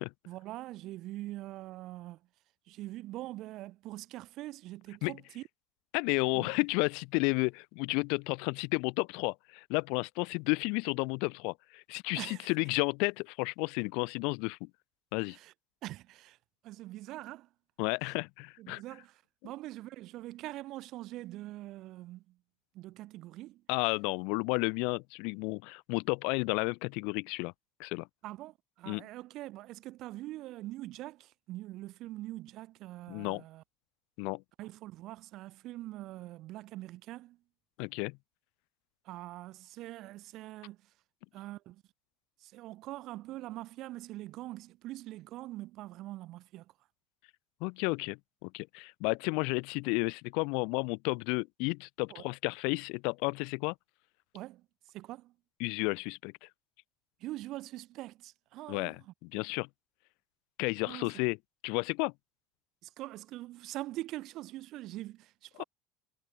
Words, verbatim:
Voilà, j'ai vu, euh, j'ai vu, bon, ben, pour Scarface, j'étais trop Mais, petit. ah, mais on- tu vas citer les. Ou tu vas t'es en train de citer mon top trois. Là, pour l'instant, ces deux films, ils sont dans mon top trois. Si tu cites celui que j'ai en tête, franchement, c'est une coïncidence de fou. Vas-y. Ah, c'est bizarre, hein? Ouais. C'est bizarre. Bon, mais je vais, je vais carrément changer de, de catégorie. Ah non, moi, le mien, celui, mon, mon top un, il est dans la même catégorie que celui-là. Que ceux-là. Ah bon? Hmm. Ah, ok, bon, est-ce que tu as vu euh, New Jack? New- le film New Jack, Non, euh, non. ah, il faut le voir, c'est un film euh, black américain. Ok. Ah, c'est, c'est, euh, c'est encore un peu la mafia, mais c'est les gangs. C'est plus les gangs, mais pas vraiment la mafia, quoi. Ok, ok, ok. Bah, tu sais, moi, j'allais te citer. euh, C'était quoi, moi, moi, mon top deux Hit, top Ouais. trois Scarface, et top un, tu sais, c'est quoi? Ouais, c'est quoi? Usual Suspect. Usual Suspects. Ouais, Ah, bien sûr. Kaiser ah, c'est. Sosé. Tu vois, c'est quoi? Est-ce que, est-ce que ça me dit quelque chose? Usual, j'ai vu- je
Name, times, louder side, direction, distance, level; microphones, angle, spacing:
voice 1, 0.2-2.2 2.7-5.4 6.3-6.5 12.1-12.5 15.3-15.5 15.8-16.4 16.6-17.5 18.6-19.1 19.4-22.3 22.7-23.6 28.2-33.6 34.6-37.4 39.0-40.8 41.3-41.8 42.4-46.6 52.1-52.2 54.3-54.6 54.9-55.3 57.2-58.9 60.9-61.1 62.8-65.6, right 16 dB, 60° right, 1.6 m, -43 dB
voice 2, 5.9-14.7 15.1-15.4 17.8-18.8 23.7-27.5 27.8-28.1 28.9-29.1 33.1-33.4 34.2-34.4 37.8-38.2 47.6-53.7 55.6-56.5 58.7-59.7 60.6-61.4 61.6-62.1 65.6-65.7, left 33 dB, 70° left, 0.3 m, -32 dB
supercardioid pair, 100°, 0 cm